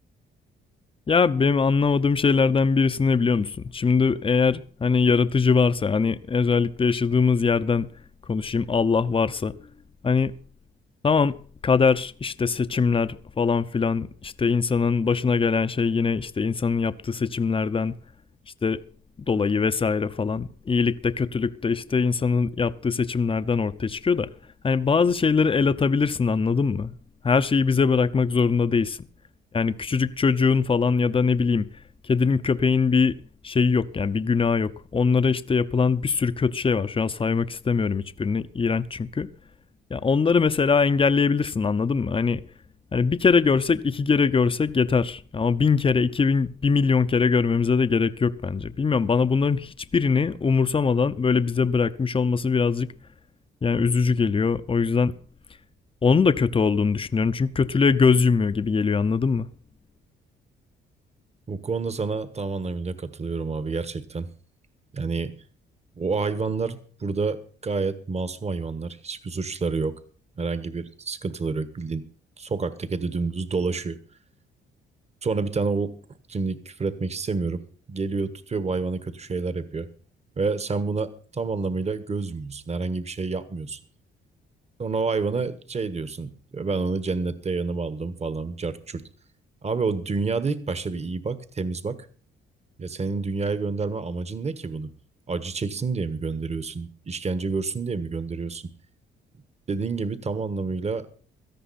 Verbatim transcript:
Ya benim anlamadığım şeylerden birisi ne biliyor musun? Şimdi eğer hani yaratıcı varsa hani özellikle yaşadığımız yerden konuşayım, Allah varsa hani tamam, kader işte, seçimler falan filan, işte insanın başına gelen şey yine işte insanın yaptığı seçimlerden işte dolayı vesaire falan, iyilik de kötülük de işte insanın yaptığı seçimlerden ortaya çıkıyor da hani bazı şeyleri el atabilirsin, anladın mı? Her şeyi bize bırakmak zorunda değilsin. Yani küçücük çocuğun falan ya da ne bileyim kedinin köpeğin bir şeyi yok, yani bir günahı yok. Onlara işte yapılan bir sürü kötü şey var. Şu an saymak istemiyorum hiçbirini. İğrenç çünkü. Ya onları mesela engelleyebilirsin, anladın mı? Hani hani bir kere görsek, iki kere görsek yeter. Ama bin kere, iki bin, bir milyon kere görmemize de gerek yok bence. Bilmiyorum, bana bunların hiçbirini umursamadan böyle bize bırakmış olması birazcık yani üzücü geliyor. O yüzden onun da kötü olduğunu düşünüyorum. Çünkü kötülüğe göz yumuyor gibi geliyor, anladın mı? Bu konuda sana tam anlamıyla katılıyorum abi, gerçekten. Yani o hayvanlar burada gayet masum hayvanlar. Hiçbir suçları yok. Herhangi bir sıkıntıları yok. Bildiğin sokakta kedi dümdüz dolaşıyor. Sonra bir tane, o şimdi küfür etmek istemiyorum, geliyor tutuyor bu hayvana kötü şeyler yapıyor. Ve sen buna tam anlamıyla göz yumuyorsun. Herhangi bir şey yapmıyorsun. Sonra o hayvana şey diyorsun: "Ya ben onu cennette yanıma aldım falan cart çurt." Abi o dünyada ilk başta bir iyi bak, temiz bak. Ya senin dünyaya gönderme amacın ne ki bunu? Acı çeksin diye mi gönderiyorsun? İşkence görsün diye mi gönderiyorsun? Dediğin gibi tam anlamıyla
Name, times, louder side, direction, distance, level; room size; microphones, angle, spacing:
voice 1, 1.1-7.9 8.3-9.6 10.0-10.3 11.0-11.4 11.6-17.9 18.6-18.8 19.3-24.3 24.6-26.9 27.2-29.0 29.5-31.7 32.0-33.1 33.4-39.3 39.9-42.4 42.9-52.9 53.6-55.1 56.0-59.5, left 5 dB, 25° left, 0.8 m, -22 dB
voice 2, 61.5-64.3 64.9-65.3 66.0-70.0 70.4-72.0 72.4-74.0 75.2-76.0 76.3-77.6 77.9-79.9 80.4-83.8 84.8-89.0 89.6-92.0 92.8-94.9 95.3-98.7 99.7-101.1, right 4 dB, 35° right, 1.5 m, -28 dB
17.0 x 13.5 x 4.3 m
cardioid pair, 90°, 20 cm